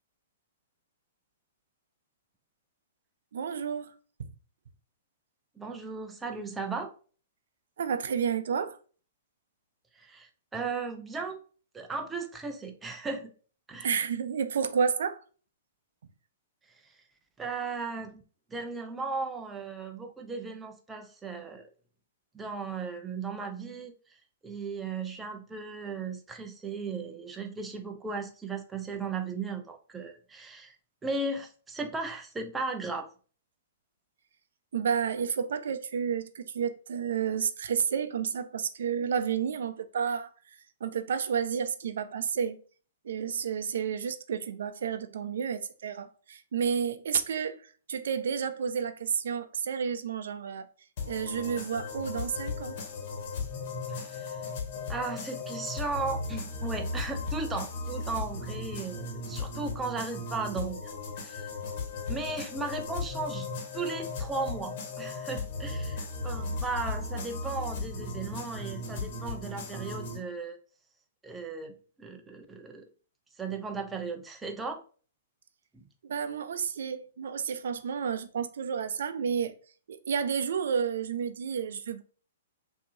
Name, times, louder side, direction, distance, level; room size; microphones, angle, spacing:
voice 1, 3.3-3.9 7.8-8.8 13.8-15.2 34.7-40.3 40.8-42.6 43.0-50.7 51.1-52.8 76.0-79.6 79.9-82.0, right 7 dB, 75° right, 0.5 m, -31 dB
voice 2, 5.6-6.9 10.0-11.4 11.7-13.3 13.7-13.9 17.4-18.2 18.5-21.7 22.3-23.9 24.4-30.8 31.0-33.1 53.9-54.4 54.9-60.9 61.2-61.5 62.1-70.6 71.2-71.7 72.0-72.8 73.4-74.8 75.7-75.8, right 4 dB, 10° right, 0.6 m, -36 dB
sound 1, 51.0-70.2, left 3 dB, 50° left, 1.3 m, -36 dB
5.8 x 2.8 x 2.7 m
hypercardioid pair, 150°, 0 cm